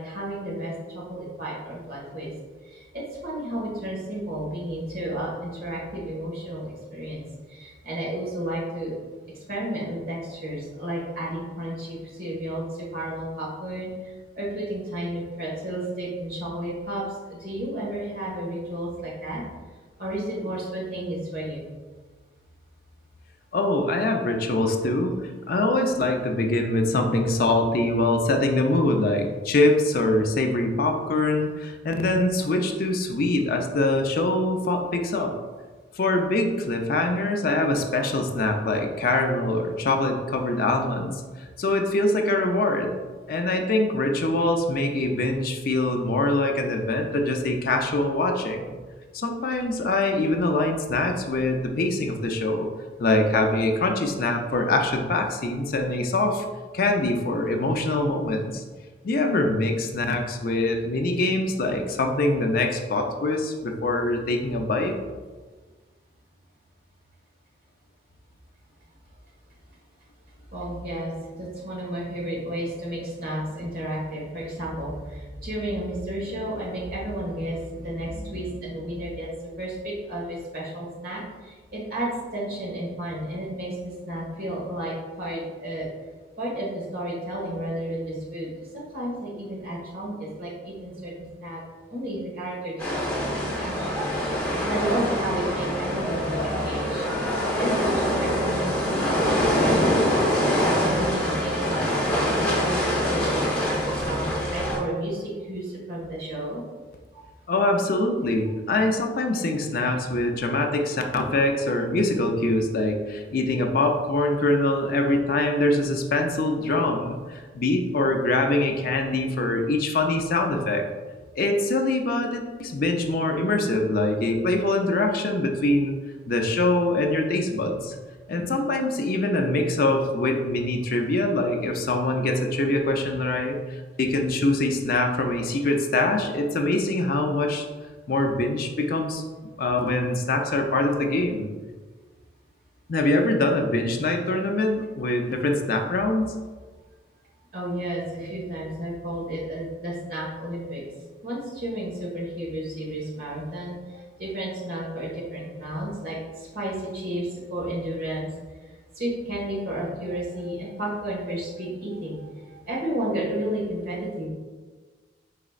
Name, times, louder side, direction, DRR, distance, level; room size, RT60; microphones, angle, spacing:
voice 1, 0.0-2.3 2.6-8.9 9.5-19.4 20.0-21.7 70.5-79.3 79.6-83.8 84.0-85.9 86.4-91.6 91.9-93.0 93.3-97.1 97.5-100.1 100.6-106.6 107.1-107.2 113.2-113.5 147.5-150.8 151.2-158.3 158.9-164.3, right 1 dB, 55° right, -4 dB, 1.4 m, -32 dB
voice 2, 23.5-25.2 25.5-35.3 36.0-42.9 43.3-48.7 49.1-52.7 53.0-56.4 56.7-58.6 59.0-65.0 107.5-120.8 121.4-125.9 126.3-127.9 128.3-137.7 138.1-139.2 139.6-141.5 142.9-146.3, left 2 dB, 55° left, 4 dB, 0.4 m, -24 dB
sound 1, 92.8-104.8, equal, 10° left, 1.0 m, -25 dB
5.0 x 4.1 x 2.4 m, 1.4 s
head